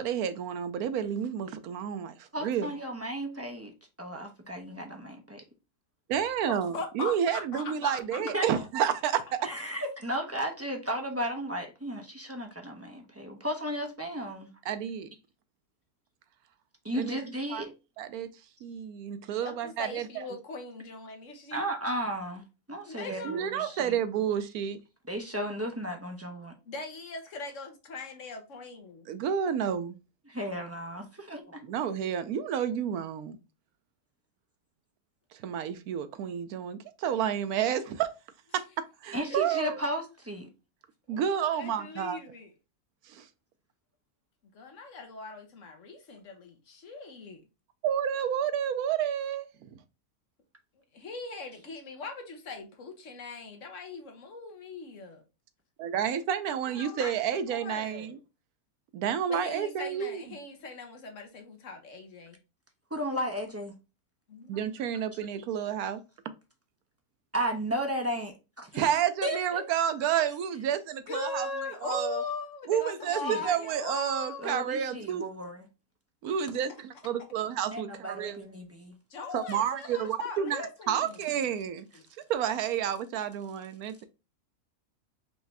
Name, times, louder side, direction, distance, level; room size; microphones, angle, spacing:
voice 1, 0.0-2.7 6.1-9.4 14.7-15.1 17.0-17.2 17.5-17.6 18.0-18.3 18.6-20.1 23.2-24.8 29.1-30.0 31.6-33.4 35.3-38.1 39.0-39.8 41.1-42.2 43.1-43.3 47.8-49.7 55.8-58.2 58.9-60.2 64.5-66.0 68.7-71.5 71.8-72.2 72.7-75.2 76.2-78.4 79.3-81.8 82.3-84.0, right 9 dB, 80° right, 1.1 m, -30 dB
voice 2, 2.3-3.7 4.0-5.4 8.2-8.5 9.4-14.5 16.8-17.7 21.5-22.4 22.7-24.0 25.0-26.5 30.2-31.6 39.1-40.5 62.9-63.7 67.3-69.6 70.5-70.6 73.1-73.5 74.4-75.7 76.3-76.4 77.7-79.0, equal, 20° right, 0.4 m, -34 dB
voice 3, 6.5-8.0 19.4-21.7 22.8-23.5 26.7-29.1 41.1-42.5 44.5-47.4 50.9-55.2 56.4-58.2 59.3-62.4 64.3-64.6 71.1-74.8 79.1-81.2 81.9-82.0, left 3 dB, 60° left, 1.2 m, -40 dB
4.8 x 2.6 x 3.2 m
omnidirectional pair, 1.5 m